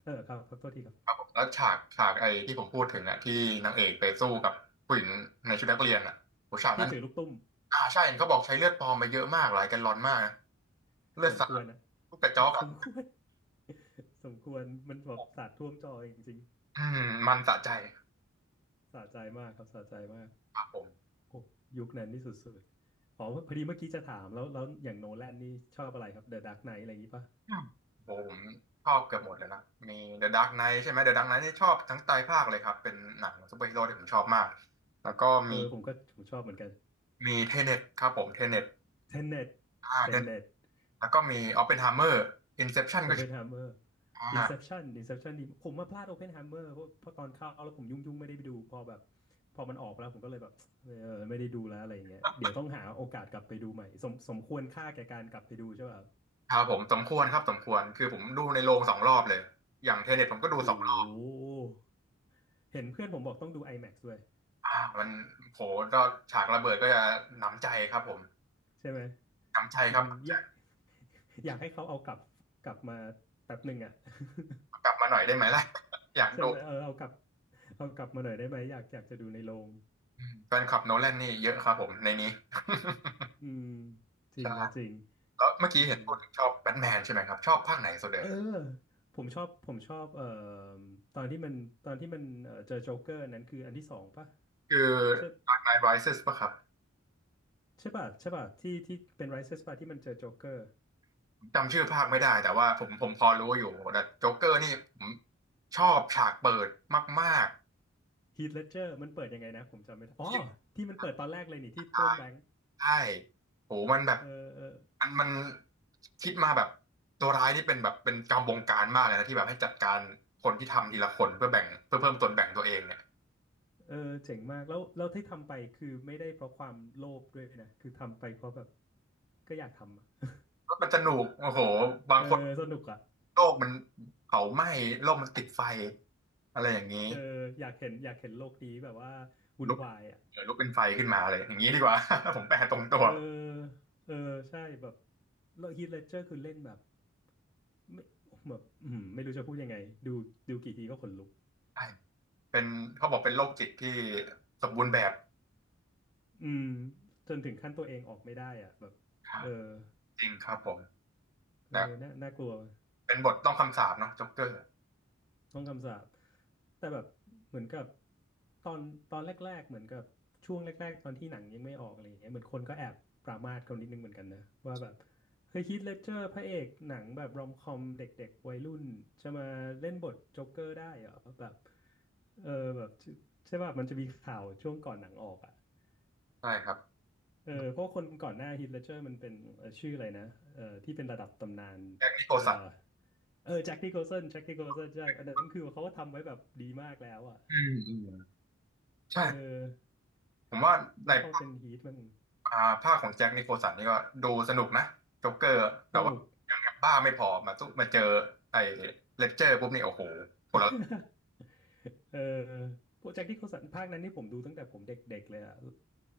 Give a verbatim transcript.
เออครับขอโทษทีครับครับผมแล้วฉากฉากไอ้ที่ผมพูดถึงอ่ะที่นางเอกไปสู้กับผู้หญิงในชุดนักเรียนอ่ะโหฉากที่นั้นถือลูกตุ้มอ่าใช่เขาบอกใช้เลือดปลอมไปเยอะมากหลายแกลลอนมากนะเลือดสาดสมควรนะลูกกระจอกอ่ะสมควรสมควรมันแบบสาดท่วมจอจริงอืมมันสะใจๆสะใจมากครับสะใจมากครับผมโอ้ยุคนั้นนี่สุดๆอ๋อพอดีเมื่อกี้จะถามแล้วแล้วอย่างโนแลนนี่ชอบอะไรครับ The Dark Knight อะไรอย่างนี้ป่ะอืมผมชอบเกือบหมดเลยนะมี The Dark Knight ใช่ไหม The Dark Knight นี่ชอบทั้งไตรภาคเลยครับเป็นหนังซูเปอร์ฮีโร่ที่ผมชอบมากแล้วก็มีเออผมก็ผมชอบเหมือนกันมีเทเน็ตครับผมเทเน็ต เทนเน็ตอ่าเทเน็ตแล้วก็มีออปเพนไฮเมอร์อินเซปชันก็โอเพนไฮเมอร์อ่า Inception Inception ดีผมมาพลาด Oppenheimer เพราะเพราะตอนเข้าแล้วผมยุ่งๆไม่ได้ไปดูพอแบบพอมันออกแล้วผมก็เลยแบบเออไม่ได้ดูแล้วอะไรเงี้ยเดี๋ยวต้องหาโอกาสกลับไปดูใหม่สมสมควรค่าแก่การกลับไปดูใช่ป่ะครับผมสมควรครับสมควรคือผมดูในโรงสองรอบเลยอย่างเทเน็ตผมก็ดูสองรอบโอ้เห็นเพื่อนผมบอกต้องดู IMAX ด้วยอ่ามันโหก็ฉากระเบิดก็จะหนำใจครับผมใช่ไหมหนำใจคมันรับหนำใจอยากอยากให้เขาเอากลับกลับมาแป๊บหนึ่งอ่ะ กลับมาหน่อยได้ไหมล่ะอยากดูใช่ไหมเออเอากลับเอากลับมาหน่อยได้ไหมอยากอยากจะดูในโรงอืมแฟนคลับโนแลนนี่เยอะครับผมในนี้ อืมจริงใช่ครับจริงแล้วเมื่อกี้เห็นพูดถึงชอบแบทแมนใช่ไหมครับชอบภาคไหนสุดเลยเออผมชอบผมชอบเอ่อตอนที่มันตอนที่มันเอ่อเจอโจ๊กเกอร์นั้นคืออันที่สองป่ะคือ ใช่ Dark Knight Rises ป่ะครับใช่ป่ะใช่ป่ะที่ที่เป็นไรเซสป่ะที่มันเจอโจ๊กเกอร์จำชื่อภาคไม่ได้แต่ว่าผมผมพอรู้อยู่แต่โจ๊กเกอร์นี่ผมชอบฉากเปิดมากฮีทเลเจอร์มันเปิดยังไงนะผมจำไม่ได้อ๋อๆที่ที่มันเปิดตอนแรกเลยนี่ที่ปล้นแบงค์ใช่โหมันแบบเออเออมันมันคิดมาแบบตัวร้ายนี่เป็นแบบเป็นจอมบงการมากเลยนะที่แบบให้จัดการคนที่ทำทีละคนเพื่อแบ่งเพื่อเพิ่มตนแบ่งตัวเองเนี่ยเออเจ๋งมากแล้วแล้วที่ทำไปคือไม่ได้เพราะความโลภด้วยนะคือทำไปเพราะแบบก็อยากทำอะ แล้วมันสนุกโอ้โหบา เอองคนสนุกอ่ะโลกมันเผาไหม้โลกมันติดไฟอะไรอย่างนี้เอออยากเห็นอยากเห็นโลกนี้แบบว่าวุ่นลุกวายอ่ะเออลุกเป็นไฟขึ้นมาเลยอย่างนี้ดีกว่าผมแปลตรงตัวเออเออใช่แบบแล้วฮีทเลเจอร์คือเล่นแบบไม่แบบอืมไม่รู้จะพูดยังไงดูดูกี่ทีก็ขนลุกใช่เป็นเขาบอกเป็นโรคจิตที่สมบูรณ์แบบอืมจนถึงขั้นตัวเองออกไม่ได้อ่ะแบบเออจริงครับผมเอแต่อน่าน่ากลัวเป็นบทต้องคำสาปเนาะจ็อกเกอร์ต้องคำสาปแต่แบบเหมือนกับตอนตอนแรกๆเหมือนกับช่วงแรกๆตอนที่หนังยังไม่ออกอะไรอย่างเงี้ยเหมือนคนก็แอบปรามาสเขานิดนึงเหมือนกันนะว่าแบบเฮ้ยฮีทเลดเจอร์พระเอกหนังแบบรอมคอมเด็กๆวัยรุ่นจะมาเล่นบทโจ๊กเกอร์ได้เหรอแบบเออแบบใช่ป่ะมันจะมีข่าวช่วงก่อนหนังออกอ่ะใช่ครับเออเพราะคนก่อนหน้าฮีทเลดเจอร์มันเป็นเอ่อชื่ออะไรนะเอ่อที่เป็นระดับตำนานแจ็คนิโคลสันเออเออแจ็คนิโคลสันแจ็คนิโคลสันใช่อันนั้นคือเขาก็ทำไว้แบบดีมากแล้วอ่ะอืมอืมใช่เออผมว่าในภาคถ้าเขาเป็นฮีทมันอ่าภาคของแจ็คนิโคลสันนี่ก็ดูสนุกนะจ็อกเกอร์แต่ว่าสนุก ยังแอบบ้าไม่พอมาตุ๊มาเจอไอ้เลดเจอร์ปุ๊บนี่โอ้โหคนละ เออโปรเจกต์ที่เขาสันภาคนั้นนี่ผมดูตั้งแต่ผมเด็กๆเลยอ่ะ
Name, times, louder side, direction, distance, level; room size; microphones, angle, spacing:
voice 1, 0.1-0.9 6.8-7.4 11.3-11.7 12.4-13.0 13.7-13.9 14.2-16.4 18.9-20.3 21.3-21.4 21.7-22.6 23.2-27.3 35.5-36.0 36.3-36.7 39.1-39.6 40.1-40.4 43.1-43.7 44.3-49.0 49.5-50.5 50.8-56.1 60.6-61.8 62.7-64.2 68.8-69.1 69.9-70.4 70.9-72.2 72.6-73.1 73.5-74.6 75.5-75.6 76.4-77.1 77.5-79.8 83.4-84.0 84.4-85.0 85.8-86.1 88.2-88.8 89.1-94.3 95.2-95.3 97.8-100.7 108.4-112.4 114.2-114.8 123.8-128.6 129.5-130.4 132.2-133.0 137.1-139.3 139.6-140.1 143.0-143.8 144.1-144.9 145.6-146.8 147.9-148.0 148.3-151.3 156.3-158.9 159.4-159.9 161.7-162.7 165.5-166.1 166.8-167.9 168.6-170.0 170.4-172.9 173.2-174.9 175.5-181.5 182.4-183.2 183.4-185.5 187.4-192.0 192.4-192.7 193.4-197.4 199.1-199.7 201.1-202.1 205.9-206.2 210.5-211.0 211.5-212.8 213.0-215.7, left 1 dB, 20° left, 1.3 m, -42 dB
voice 2, 1.1-4.6 4.9-6.2 6.5-6.9 7.7-10.3 11.2-11.6 12.2-12.6 16.7-17.9 20.5-20.9 27.5-27.6 28.1-28.6 28.8-34.6 35.0-35.6 37.2-38.7 39.8-40.2 41.0-43.2 44.1-44.5 52.2-52.3 56.5-59.5 59.8-61.0 64.6-68.3 69.5-70.4 74.8-75.7 76.1-76.5 80.2-83.1 84.4-84.7 85.4-88.3 94.7-96.6 101.5-105.2 105.7-107.5 110.3-110.4 111.9-112.2 112.8-113.2 113.7-114.2 115.0-115.6 116.2-116.7 117.2-120.2 120.4-123.0 130.8-132.3 133.4-135.9 136.5-137.2 139.7-139.8 140.4-143.2 151.8-151.9 152.5-154.3 154.6-155.2 159.2-159.5 160.2-160.8 161.7-161.9 163.1-164.6 186.4-186.8 192.0-192.6 197.5-198.2 199.1-199.3 200.5-201.2 202.4-204.9 205.2-206.1 206.5-208.9 209.2-210.3 210.5-210.7, right 3 dB, 20° right, 1.2 m, -29 dB
15.5 x 7.3 x 4.4 m
head